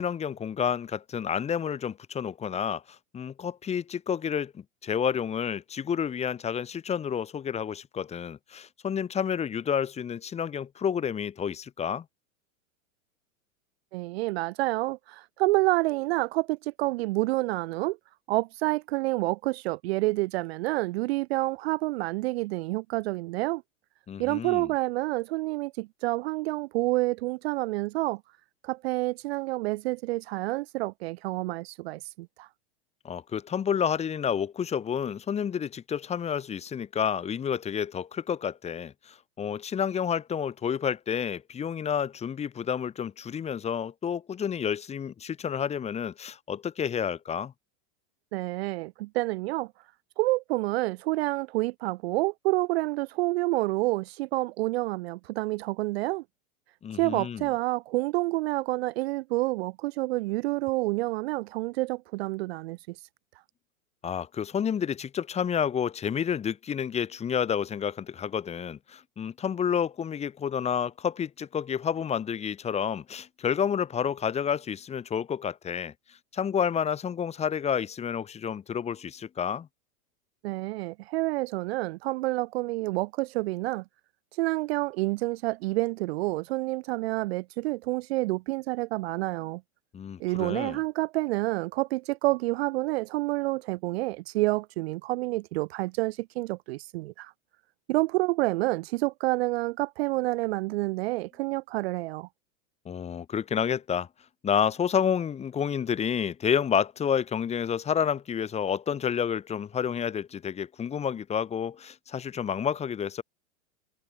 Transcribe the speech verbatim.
친환경 공간 같은 안내문을 좀 붙여 놓거나 음 커피 찌꺼기를 재활용을 지구를 위한 작은 실천으로 소개를 하고 싶거든. 손님 참여를 유도할 수 있는 친환경 프로그램이 더 있을까? 네, 맞아요. 텀블러 할인이나 커피 찌꺼기 무료 나눔, 업사이클링 워크숍, 예를 들자면은 유리병 화분 만들기 등이 효과적인데요. 이런 음 프로그램은 손님이 직접 환경 보호에 동참하면서 카페의 친환경 메시지를 자연스럽게 경험할 수가 있습니다. 어 그 텀블러 할인이나 워크숍은 손님들이 직접 참여할 수 있으니까 의미가 되게 더 클 것 같아. 어 친환경 활동을 도입할 때 비용이나 준비 부담을 좀 줄이면서 또 꾸준히 열심히 실천을 하려면은 어떻게 해야 할까? 네, 그때는요, 소모품을 소량 도입하고 프로그램도 소규모로 시범 운영하면 부담이 적은데요. 지역 음 업체와 공동 구매하거나 일부 워크숍을 유료로 운영하면 경제적 부담도 나눌 수 있습니다. 아 그 손님들이 직접 참여하고 재미를 느끼는 게 중요하다고 생각한 하거든. 음 텀블러 꾸미기 코너나 커피 찌꺼기 화분 만들기처럼 결과물을 바로 가져갈 수 있으면 좋을 것 같아. 참고할 만한 성공 사례가 있으면 혹시 좀 들어볼 수 있을까? 네, 해외에서는 텀블러 꾸미기 워크숍이나 친환경 인증샷 이벤트로 손님 참여와 매출을 동시에 높인 사례가 많아요. 음 일본의 그래. 한 카페는 커피 찌꺼기 화분을 선물로 제공해 지역 주민 커뮤니티로 발전시킨 적도 있습니다. 이런 프로그램은 지속 가능한 카페 문화를 만드는 데 큰 역할을 해요. 어 그렇긴 하겠다. 나 소상공인들이 대형 마트와의 경쟁에서 살아남기 위해서 어떤 전략을 좀 활용해야 될지 되게 궁금하기도 하고 사실 좀 막막하기도 했어.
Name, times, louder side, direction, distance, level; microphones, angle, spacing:
voice 1, 0.0-2.8 3.1-12.0 24.1-24.7 33.0-47.5 56.8-57.5 64.0-79.7 89.9-90.8 102.8-104.1 104.4-113.2, left 8 dB, 15° left, 1.3 m, -30 dB
voice 2, 13.9-18.0 18.3-23.6 24.2-28.2 28.6-32.5 48.3-49.7 50.2-56.2 56.9-63.0 80.4-83.8 84.3-89.6 90.2-97.3 97.9-102.3, right 20 dB, 50° right, 0.5 m, -28 dB
supercardioid pair, 140°, 42 cm